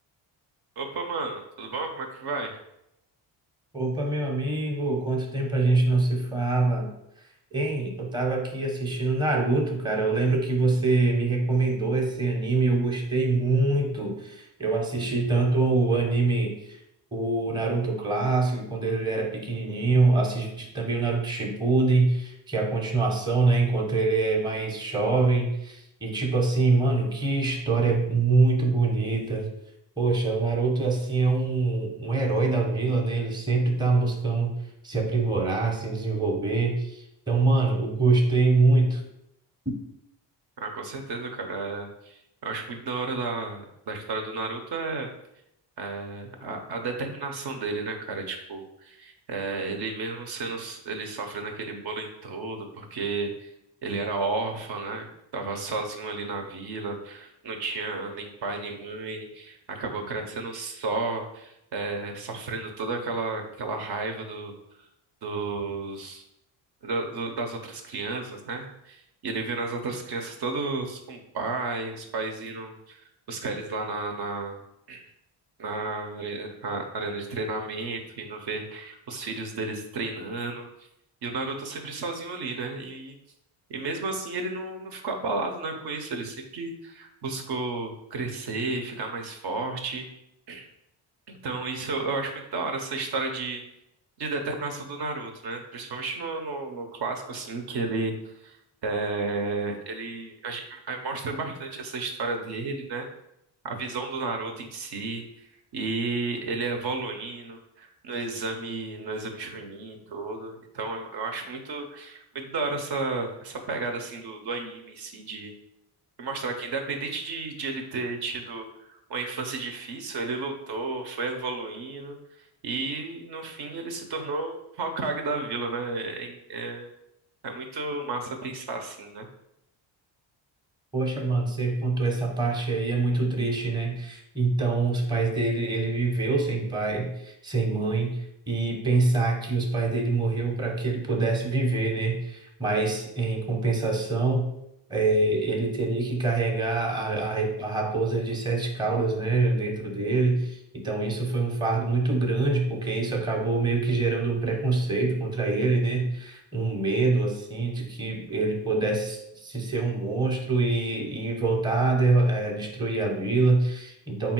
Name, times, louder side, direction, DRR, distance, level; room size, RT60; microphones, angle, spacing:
voice 1, 0.8-2.6 17.5-17.6 40.6-45.1 45.8-53.5 53.8-55.1 55.3-64.5 65.2-66.2 66.8-73.0 73.3-74.6 74.9-75.0 75.6-80.7 81.2-83.2 83.7-90.1 90.5-90.7 91.3-93.6 94.2-98.6 98.8-103.1 103.6-115.5 116.2-122.2 122.6-126.9 127.4-129.3, right 3 dB, 55° right, 3 dB, 0.7 m, -32 dB
voice 2, 3.7-6.9 7.5-16.8 17.1-29.5 30.0-34.6 34.8-39.0 130.9-138.2 138.5-144.5 144.9-164.3, right 3 dB, 10° right, 0 dB, 0.7 m, -25 dB
3.4 x 2.3 x 4.4 m, 0.81 s
cardioid pair, 80°, 47 cm